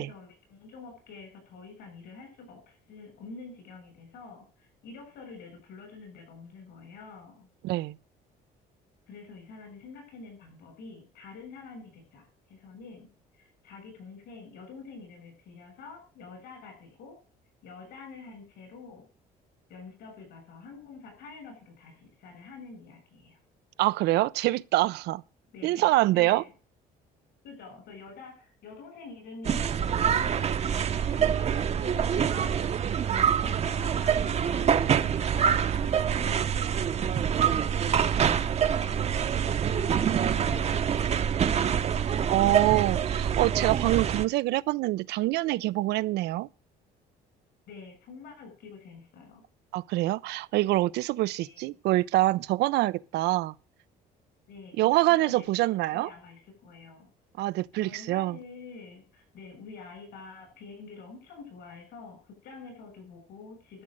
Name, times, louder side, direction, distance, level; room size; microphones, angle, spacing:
voice 1, 0.0-7.5 9.1-12.2 12.5-13.1 13.3-17.2 17.6-19.1 19.7-23.4 25.5-26.5 27.4-36.4 37.0-39.1 39.7-41.4 47.7-49.4 51.3-51.6 54.5-57.1 57.4-57.5 57.7-63.8, left 4 dB, 75° left, 7.7 m, -47 dB
voice 2, 7.6-8.0 23.8-25.2 25.6-26.4 42.3-46.5 49.7-53.5 54.8-56.1 57.4-58.4, right 17 dB, 80° right, 0.5 m, -25 dB
sound 1, 29.4-44.3, right 8 dB, 40° right, 0.8 m, -26 dB
12.5 x 6.3 x 7.8 m
cardioid pair, 110°, 17 cm